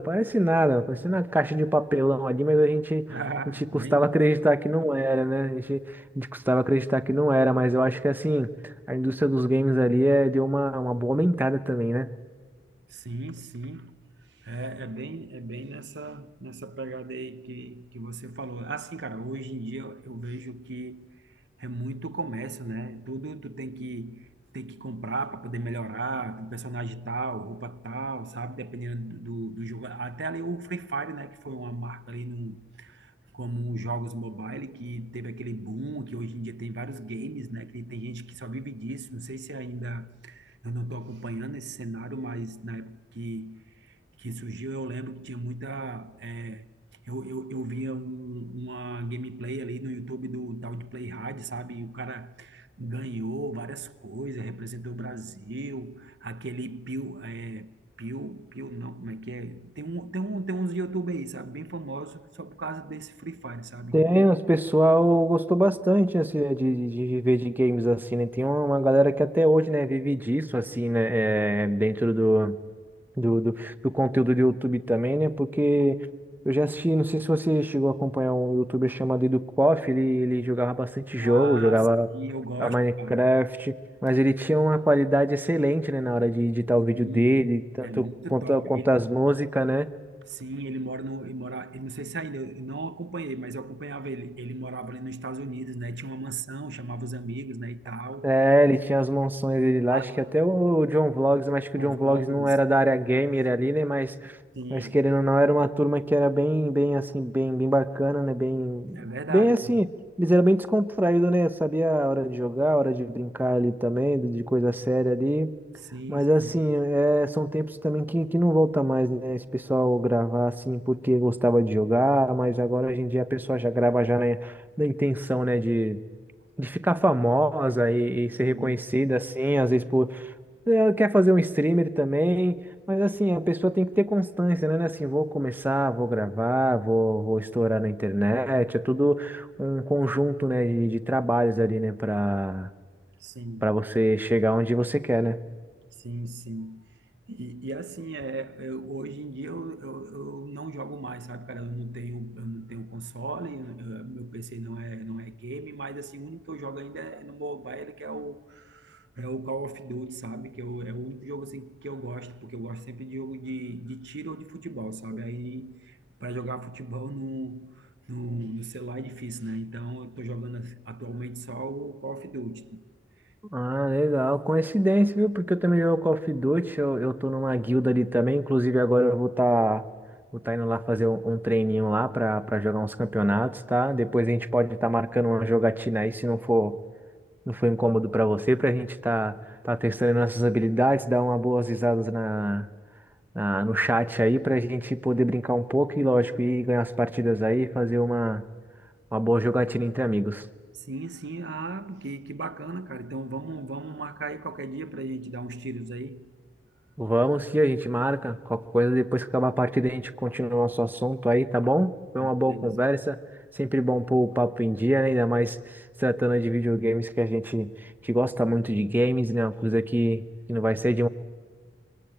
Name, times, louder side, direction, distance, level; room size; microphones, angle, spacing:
voice 1, 0.0-3.1 3.7-12.1 63.9-72.6 73.2-76.0 76.4-82.1 82.6-83.8 84.0-89.9 98.2-100.0 100.3-104.3 104.7-109.9 110.2-115.5 116.1-126.0 126.6-130.3 130.7-132.6 132.9-142.7 143.6-145.4 173.5-179.8 180.3-186.7 187.5-189.4 189.6-192.7 193.3-198.4 199.1-200.5 207.0-213.2 213.5-217.7 218.0-220.2 220.5-221.1, right 1 dB, 10° right, 0.7 m, -24 dB
voice 2, 3.1-4.1 12.9-13.9 14.4-21.1 21.6-24.3 24.5-43.6 44.2-46.7 47.0-57.7 58.0-64.3 81.2-83.2 86.8-87.4 87.8-88.9 90.3-98.3 99.9-100.4 101.8-102.6 104.5-104.9 109.0-109.8 115.9-116.6 128.4-128.8 143.2-143.7 146.0-146.9 147.3-172.8 200.8-206.3 212.2-212.8, right 2 dB, 75° right, 0.9 m, -36 dB
25.5 x 25.0 x 8.9 m
head